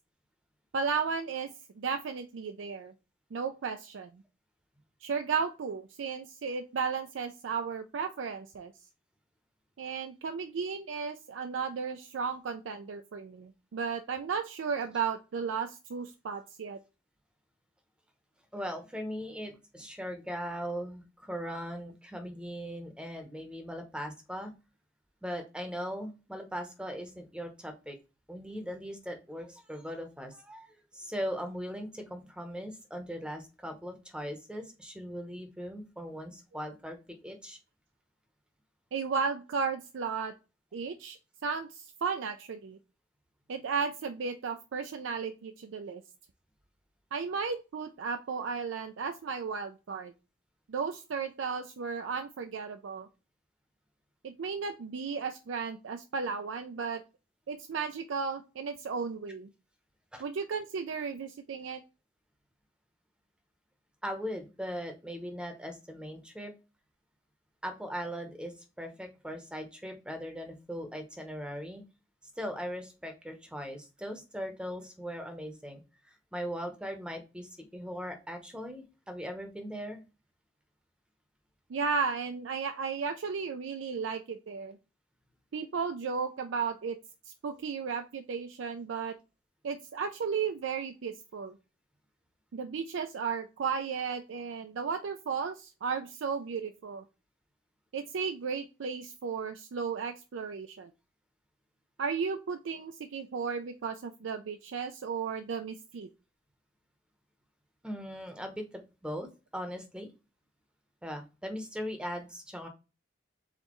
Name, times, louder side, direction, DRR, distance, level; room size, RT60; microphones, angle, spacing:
voice 1, 0.7-2.9 3.3-4.2 5.0-8.7 9.8-16.8 38.9-40.3 40.7-41.2 41.4-42.8 43.5-46.0 47.1-50.1 50.7-53.1 54.2-57.0 57.5-59.5 60.2-61.8 81.7-84.8 85.5-87.0 87.4-89.2 89.6-91.6 92.5-97.0 97.9-100.9 102.0-106.1, right 5 dB, 80° right, 7 dB, 0.4 m, -34 dB
voice 2, 18.5-24.5 25.2-28.0 28.3-37.6 60.1-60.2 64.0-66.5 67.6-71.8 72.4-80.0 107.8-108.7 109.0-110.1 111.0-112.7, equal, 5° right, 5 dB, 0.7 m, -39 dB
4.1 x 3.9 x 3.0 m, 0.30 s
head